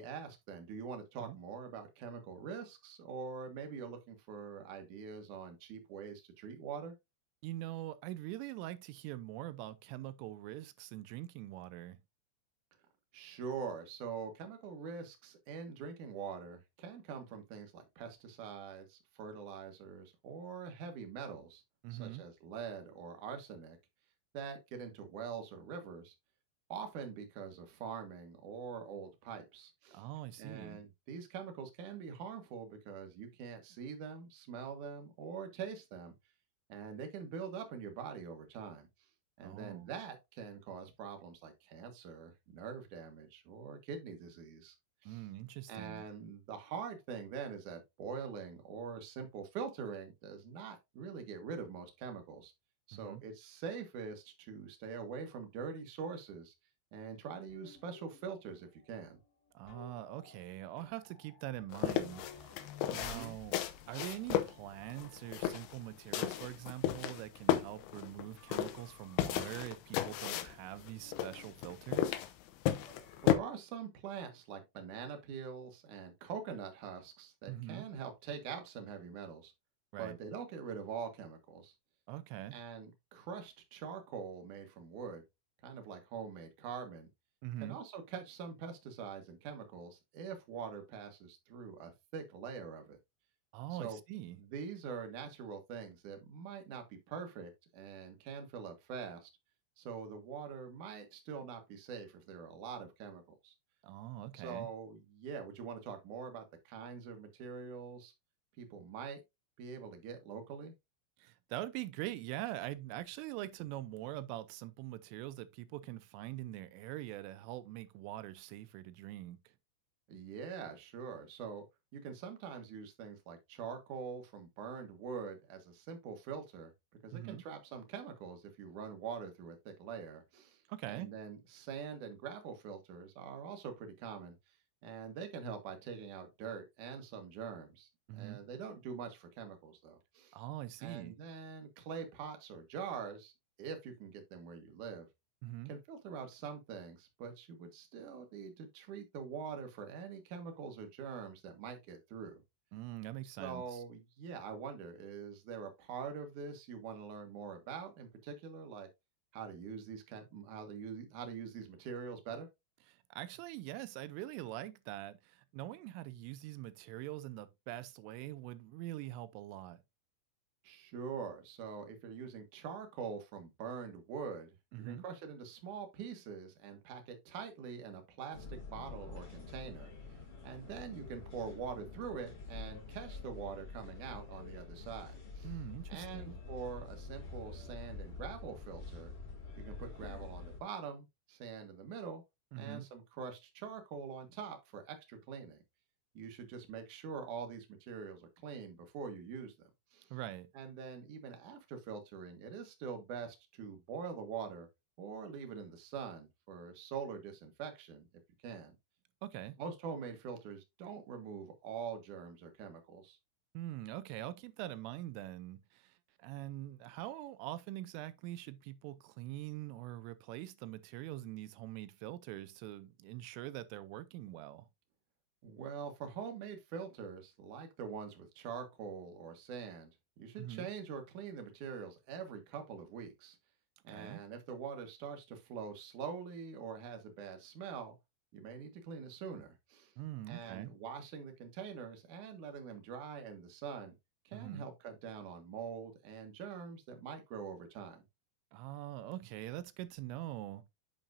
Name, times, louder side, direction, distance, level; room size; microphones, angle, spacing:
voice 1, 0.0-6.9 13.1-21.6 21.9-23.8 24.3-26.1 26.7-30.0 30.4-36.1 36.7-38.9 39.4-44.8 45.0-45.2 45.7-52.5 52.9-56.5 56.9-59.2 62.9-63.4 73.2-79.5 80.0-81.7 82.5-85.2 85.6-87.1 87.6-93.0 93.8-94.0 94.4-99.3 99.8-103.5 104.3-108.1 108.6-109.2 109.6-110.7 120.1-121.7 121.9-126.7 127.0-130.6 130.9-134.3 134.8-137.9 138.2-140.4 140.8-143.3 143.6-145.1 145.7-152.3 153.4-158.9 159.3-162.5 170.6-185.5 185.9-189.1 189.6-192.2 192.6-195.6 196.1-199.5 199.9-200.1 200.5-204.7 205.0-208.1 208.4-208.7 209.6-213.2 225.4-229.9 230.2-233.4 233.8-237.9 238.3-239.9 240.3-243.9 244.3-248.0, right 6 dB, 60° right, 2.1 m, -44 dB
voice 2, 7.4-12.0 21.8-22.2 29.9-30.8 39.4-39.9 45.1-46.0 52.9-53.2 59.5-62.7 62.9-63.6 63.9-72.2 77.5-77.8 79.9-80.2 82.1-82.6 87.4-87.8 93.5-94.4 103.8-104.7 111.2-119.5 127.1-127.4 130.7-131.1 138.1-138.4 140.3-141.2 145.4-145.7 152.7-153.8 162.9-169.8 174.7-175.0 185.4-186.4 192.5-192.9 200.1-200.5 209.2-209.6 213.5-224.7 230.4-230.7 233.9-234.2 240.0-240.7 244.3-244.7 248.5-250.7, right 15 dB, 90° right, 3.2 m, -44 dB
sound 1, 57.5-66.9 67.2-68.0 68.4-69.6 69.9-71.5 72.7-73.4, left 5 dB, 70° left, 4.8 m, -57 dB
sound 2, 61.7-73.4, left 11 dB, 85° left, 2.3 m, -34 dB
sound 3, 178.3-190.6, left 4 dB, 30° left, 4.4 m, -47 dB
8.9 x 6.4 x 2.6 m
omnidirectional pair, 5.6 m